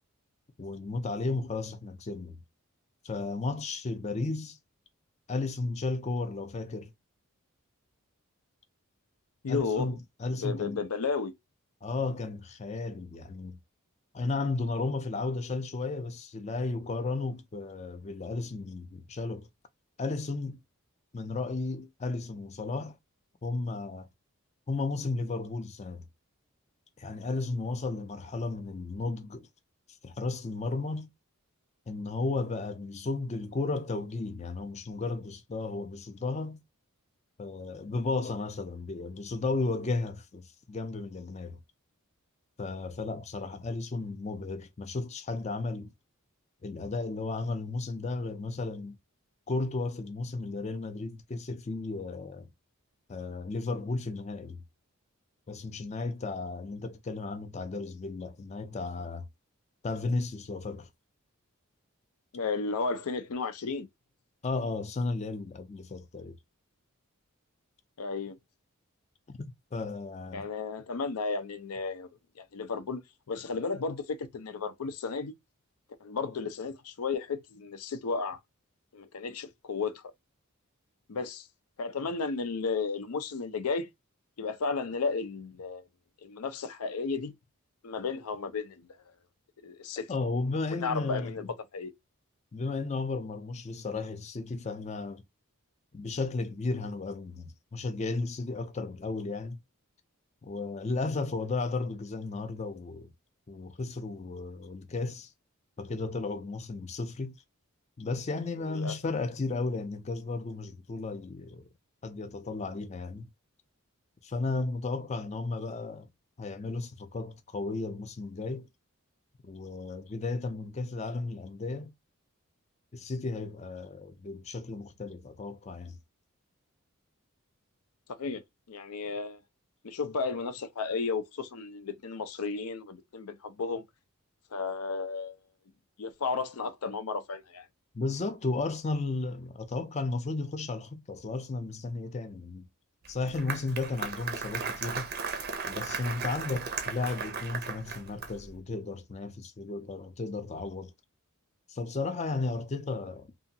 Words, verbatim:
ونموت عليهم وخلاص احنا كسبنا. فماتش باريس اليسون شال كور لو فاكر. يوه. اليسون ب- اليسون ب- كان ببلاوي. اه كان خيالي يعني. اي نعم دوناروما في العودة شال شوية بس لا يقارنوا ب- باللي اليسون شاله. اليسون من رأيي اليسون وصلاح هم هم موسم ليفربول السنة دي. يعني اليسون وصل لمرحلة من النضج في حراسة المرمى، ان هو بقى بيصد الكرة بتوجيه. يعني هو مش مجرد بيصدها، هو بيصدها آه، بباصة مثلا، بي- بيصدها ويوجهها في في جنب من الأجناب. ف- فلا بصراحة أليسون مبهر. ما شفتش حد عمل الأداء اللي هو عمل الموسم ده غير مثلا كورتوا في الموسم اللي ريال مدريد كسب فيه آه، ليفربول في النهائي. بس مش النهائي بتاع اللي انت بتتكلم عنه بتاع جاريث بيل، لا النهائي بتاع بتاع فينيسيوس لو فاكر. اللي هو ألفين واتنين وعشرين. اه اه السنة اللي قبل قبل اللي فاتت تقريبا. ايوه. ف يعني اتمنى يعني ان يعني ليفربول، بس خلي بالك برضه فكره ان ليفربول السنه دي كان برضه اللي ساندها شويه حته ان السيتي وقع، ما كانتش بقوتها. بس فاتمنى ان ال- الموسم اللي جاي يبقى فعلا نلاقي ال- المنافسه الحقيقيه دي ما بينها وما بين ال- السيتي، اه وبما ان ونعرف بقى مين البطل حقيقي. بما ان عمر مرموش لسه رايح السيتي، فاحنا بشكل كبير هنبقى مشجعين للسيتي اكتر من الاول يعني. وللاسف هو ضيع ضربة جزاء النهارده و... وخسروا الكاس، فكده طلعوا بموسم صفري. بس يعني ما- مش للاسف. فارقة كتير قوي لان الكاس برضو مش بطولة ي... حد يتطلع عليها يعني. فانا متوقع ان هم بقى هيعملوا صفقات قوية الموسم الجاي، وبداية من كأس العالم للأندية السيتي هيبقى بشكل مختلف أتوقع يعني. صحيح يعني آه، نشوف بقى المنافسه الحقيقيه، وخصوصا الاثنين مصريين والاثنين بنحبهم، ف يرفعوا راسنا اكتر ما هم رافعينها يعني. بالظبط. وأرسنال أتوقع المفروض يخش على الخط، أصل أرسنال مستني إيه تاني يعني. صحيح الموسم ده كان عندهم إصابات كتيرة، بس أنت عندك لاعب واتنين في نفس المركز وتقدر تنافس وتقدر تقدر تعوض. فبصراحة يعني أرتيتا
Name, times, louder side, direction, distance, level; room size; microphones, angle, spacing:
voice 1, 0.6-2.4 3.0-4.6 5.3-6.9 9.5-10.8 11.8-13.6 14.1-19.5 20.0-20.6 21.1-23.0 23.4-24.1 24.7-26.0 27.0-29.5 30.0-31.1 31.9-36.6 37.4-41.6 42.6-45.9 46.6-49.0 49.5-52.5 53.1-54.6 55.5-59.3 59.8-60.9 64.4-66.4 69.3-69.4 69.7-70.5 90.1-91.5 92.5-95.2 95.9-99.6 100.4-103.1 103.5-105.3 105.8-107.4 108.0-111.7 112.0-113.3 114.2-116.1 116.4-118.7 119.4-121.9 122.9-126.0 137.9-142.7 143.1-145.1 145.7-150.9 151.7-153.3, left 3 dB, 30° left, 0.4 m, -34 dB
voice 2, 9.4-9.9 10.4-11.3 62.3-63.9 68.0-68.4 70.3-72.1 72.5-73.0 73.3-75.3 76.0-78.4 78.9-80.0 81.1-81.5 81.8-83.9 84.4-85.8 86.2-87.3 87.8-88.9 89.6-90.1 90.8-91.5 91.7-91.9 108.7-108.9 128.2-128.4 128.7-129.4 129.8-133.8 134.5-135.3 136.0-137.7, left 4 dB, 85° left, 0.5 m, -33 dB
Applause, 143.0-148.5, right 5 dB, 45° right, 0.5 m, -36 dB
2.7 x 2.4 x 2.6 m
head